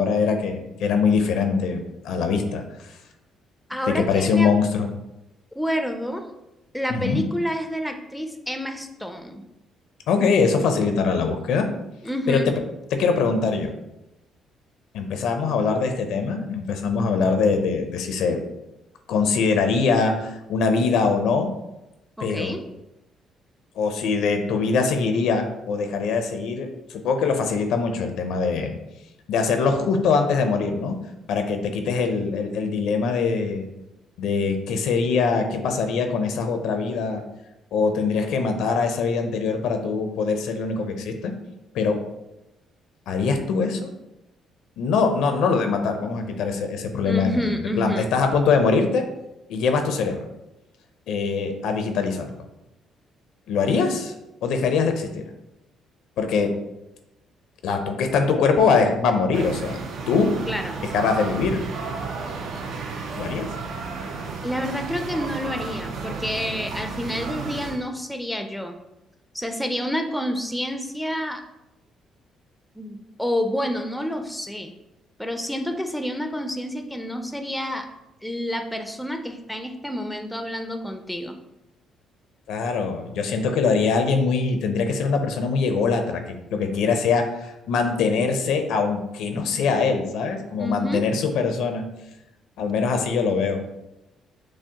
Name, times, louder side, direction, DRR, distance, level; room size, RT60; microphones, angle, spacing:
voice 1, 0.0-2.9 3.9-4.9 6.9-7.2 10.1-11.7 12.3-12.4 12.9-13.7 14.9-18.4 19.1-21.5 22.2-22.6 23.8-28.8 29.3-30.9 31.3-33.7 34.2-37.2 37.7-41.3 41.7-42.0 43.1-43.9 44.8-47.4 47.8-49.0 49.5-50.2 51.1-52.4 53.5-54.1 54.4-55.1 56.2-56.5 57.6-59.8 60.1-60.3 60.9-61.6 63.2-63.5 82.5-91.8 92.6-93.6, left 5 dB, 80° left, 6 dB, 0.5 m, -23 dB
voice 2, 3.7-4.5 5.5-6.3 6.7-9.4 12.0-12.5 22.2-22.6 47.0-48.1 60.5-60.8 64.4-68.8 69.3-71.4 72.8-74.7 75.2-77.9 78.2-81.3 90.6-91.1, equal, ahead, 6 dB, 0.4 m, -29 dB
sound 1, 59.3-67.9, right 4 dB, 75° right, 0.5 m, -33 dB
6.0 x 2.0 x 2.8 m, 0.94 s
cardioid pair, 95°, 0 cm